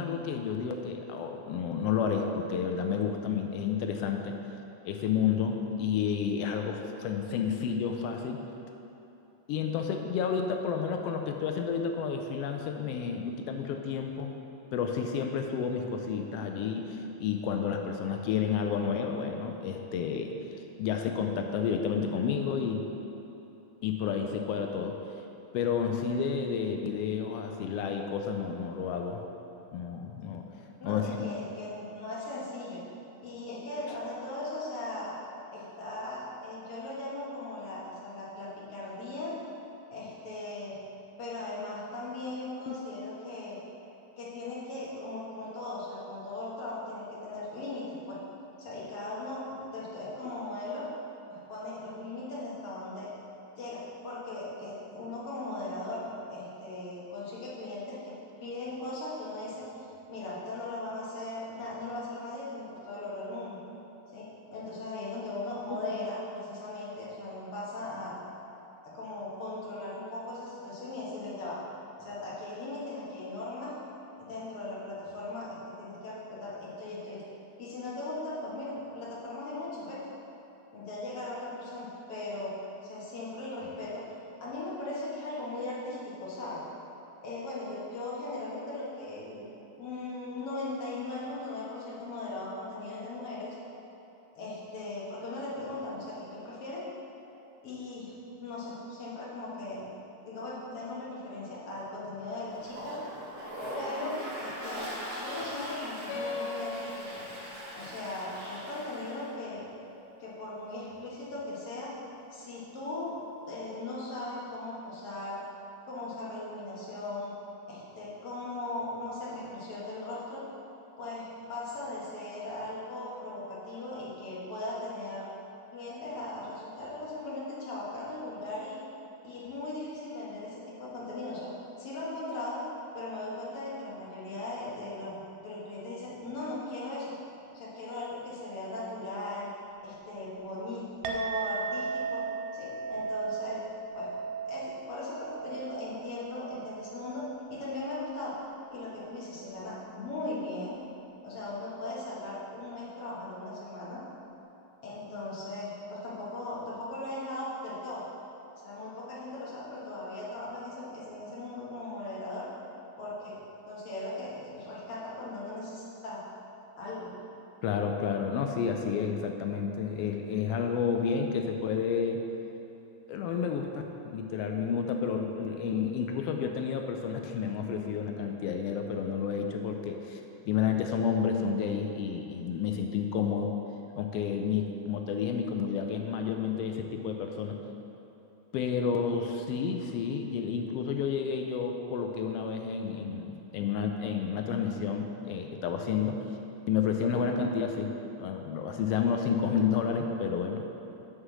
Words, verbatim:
algo que yo digo que oh, no, no lo haré, porque de verdad me gusta, es interesante ese mundo y es algo sencillo, fácil. Y entonces ya ahorita, por lo menos con lo que estoy haciendo ahorita con lo de freelancer, me, me quita mucho tiempo, pero sí siempre subo mis cositas allí, y cuando las personas quieren algo nuevo, bueno, este, ya se contactan directamente conmigo y, y por ahí se cuadra todo. Pero en sí de, de videos así, live, cosas, no, no lo hago. No, no, no, no es, que no es sencillo. Y es que detrás de todo eso, o sea, está, yo lo llamo como la, o sea, la, la picardía, este, pero además también considero que, que tiene que, como con todo, o sea, como todo el trabajo tiene que tener límites, pues. O sea, y cada uno de ustedes como modelo, pues pone los límites de hasta dónde llega, porque eh, uno como moderador este, consigue clientes que piden cosas que uno dice, mira, esto no lo van a hacer, na- no lo va a hacer nadie pues por todo el oro del mundo, ¿sí? Entonces ahí es donde uno modera precisamente, o sea, uno pasa a, a como controlar un poco esa situación y decirles ya va, o sea, aquí hay límites, aquí hay normas dentro de la plataforma, este, tienes que respetar esto y esto y esto. Y si no te gusta, pues mira, plataformas hay muchas, vete, ya llegará otra persona, pero, o sea, siempre el respeto. A mí me parece que es algo muy artístico, ¿sabes? Eh, bueno, yo, yo generalmente lo que un noventa y nueve punto nueve por ciento moderado contenido es de mujeres, este, porque uno les pregunta, no sé, ¿qué, qué prefieren? Y no sé, siempre como que digo, bueno, tengo mi preferencia al contenido de las chicas, pero este, creo que son límites muy, muy artísticos. O sea, hay contenido que, que por muy explícito que sea, si tú eh, no sabes cómo posar, cómo usar la iluminación, este, cómo, cómo hacer la expresión del rostro, pues pasa de ser algo provocativo y que pueda tener clientes a, a resultar algo simplemente chabacano y vulgar y, y es muy difícil vender ese tipo de contenido. O sea, sí lo he encontrado, pero me doy cuenta de que la mayoría de, de los, de los clientes dicen, no, no quiero eso. O sea, quiero algo que se vea natural, este, bonito, artístico, ¿sí? Entonces, pues, es, por esa parte, pues yo digo, entiendo, entiendo ese mundo y también me ha gustado. Y lo que tú dices, se gana muy bien. O sea, uno puede salvar un mes trabajando una semana. Entonces, pues tampoco, tampoco lo he dejado del todo. O sea, muy poca gente lo sabe, pero todavía trabajo en ese, en ese mundo como moderador porque considero que rescata cuando uno necesita algo. Claro, claro, no, sí, así es exactamente. Es, es algo bien que se puede, bueno, a mí me gusta, literal, me gusta, pero en- incluso yo he tenido personas que me han ofrecido una cantidad de dinero, pero no lo he hecho porque primeramente son hombres, son gays y, y me siento incómodo, aunque mi, como te dije, mi comunidad que es mayormente ese tipo de personas. Pero sí, sí, y- incluso yo llegué, yo coloqué una vez en, en- en una, en una transmisión eh, que estaba haciendo y me ofrecían una buena cantidad, sí, bueno, así sean unos cinco mil dólares, pero bueno,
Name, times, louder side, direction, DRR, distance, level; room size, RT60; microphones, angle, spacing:
voice 1, 0.0-4.4 4.8-8.4 9.5-14.3 14.7-20.3 20.8-22.9 23.8-25.0 25.5-29.2 29.7-30.5 30.8-31.2 33.9-34.0 42.7-42.8 167.6-172.2 173.1-183.5 184.0-187.6 188.5-196.2 196.7-200.6, left 7 dB, 90° left, 4 dB, 1.3 m, -30 dB
voice 2, 30.8-32.8 33.2-35.1 35.5-39.3 39.9-40.8 41.2-43.6 44.2-48.2 48.6-50.9 51.3-53.1 53.6-59.7 60.1-63.6 64.1-68.1 68.8-71.6 72.0-73.7 74.2-77.2 77.6-80.0 80.7-82.5 82.8-84.1 84.4-86.6 87.2-89.5 89.8-93.6 94.3-96.8 97.6-98.1 98.4-99.8 100.2-103.0 103.8-107.2 107.7-109.7 110.2-111.9 112.3-113.2 113.5-115.4 115.9-117.3 117.7-120.4 121.0-125.3 125.7-128.8 129.2-131.5 131.8-132.6 132.9-137.1 137.5-139.5 139.8-142.2 142.5-143.6 143.9-144.1 144.5-148.3 148.7-150.8 151.2-154.0 154.8-158.0 158.6-162.5 163.0-163.4 163.7-166.2 166.8-167.1, left 2 dB, 55° left, -7 dB, 2.3 m, -38 dB
Toilet flush, 102.5-109.3, equal, 30° right, 2.1 m, -40 dB
sound 1, 106.1-111.0, left 3 dB, 70° left, 1.8 m, -42 dB
Chink clink, 141.0-149.8, right 4 dB, 85° right, 1.9 m, -37 dB
6.5 x 5.7 x 6.1 m, 3.0 s
omnidirectional pair, 3.3 m